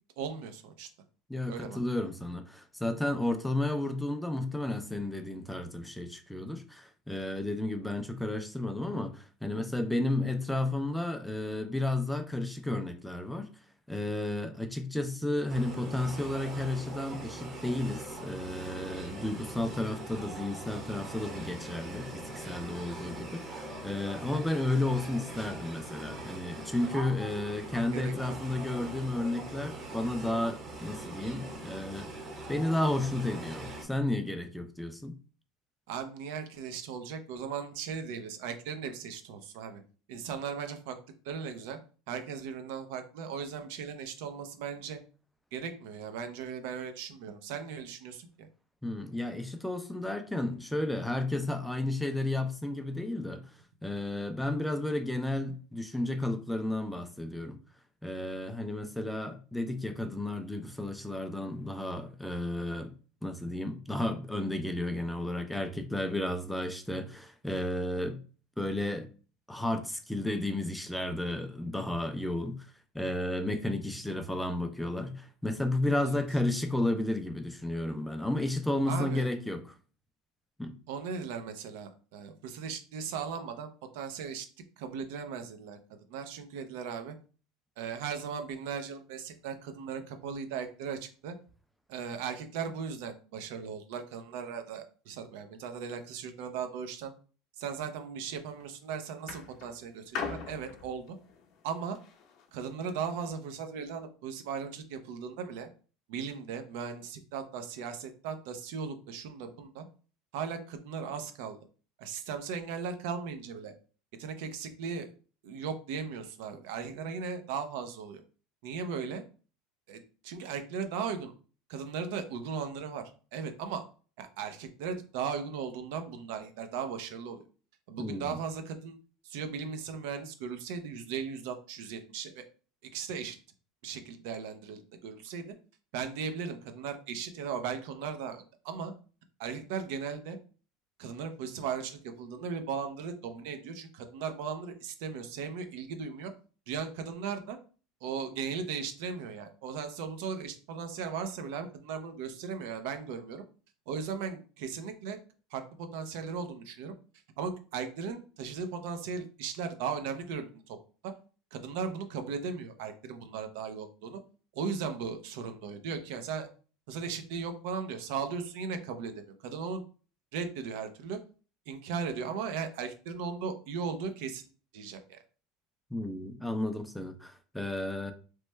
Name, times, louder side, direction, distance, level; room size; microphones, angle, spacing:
voice 1, 0.2-0.9 1.5-1.8 27.9-28.1 35.9-39.8 40.1-41.0 41.2-41.8 42.1-45.0 45.5-48.5 76.0-76.2 78.9-79.3 80.9-84.5 84.8-85.8 86.1-87.1 87.8-91.3 91.9-97.1 97.6-101.2 101.6-102.0 102.5-105.7 106.1-109.8 110.3-111.6 112.0-113.7 114.2-115.1 115.4-118.2 118.6-119.2 119.9-121.3 121.7-123.8 124.2-127.4 127.9-129.0 129.2-132.4 132.9-133.4 133.8-135.4 135.9-138.9 139.4-140.4 141.0-146.3 146.7-147.6 148.0-153.4 153.9-155.2 155.5-156.9 157.4-160.8 161.0-161.1 161.5-164.2 164.5-166.5 166.9-169.8 170.3-171.2 171.7-174.4 174.7-175.2, right 6 dB, 75° right, 0.5 m, -37 dB
voice 2, 1.3-13.5 13.9-32.1 32.5-35.1 48.8-53.5 53.8-57.6 58.0-62.9 63.2-68.2 68.6-69.1 69.5-72.7 72.9-79.7 80.6-80.7 128.0-128.4 175.9-178.1, left 1 dB, ahead, 0.3 m, -32 dB
sound 1, 15.5-33.8, right 2 dB, 30° right, 0.8 m, -42 dB
sound 2, 98.3-98.6 99.3-102.5 103.3-103.4, left 5 dB, 50° left, 0.7 m, -41 dB
3.0 x 2.1 x 3.1 m
supercardioid pair, 145°, 0 cm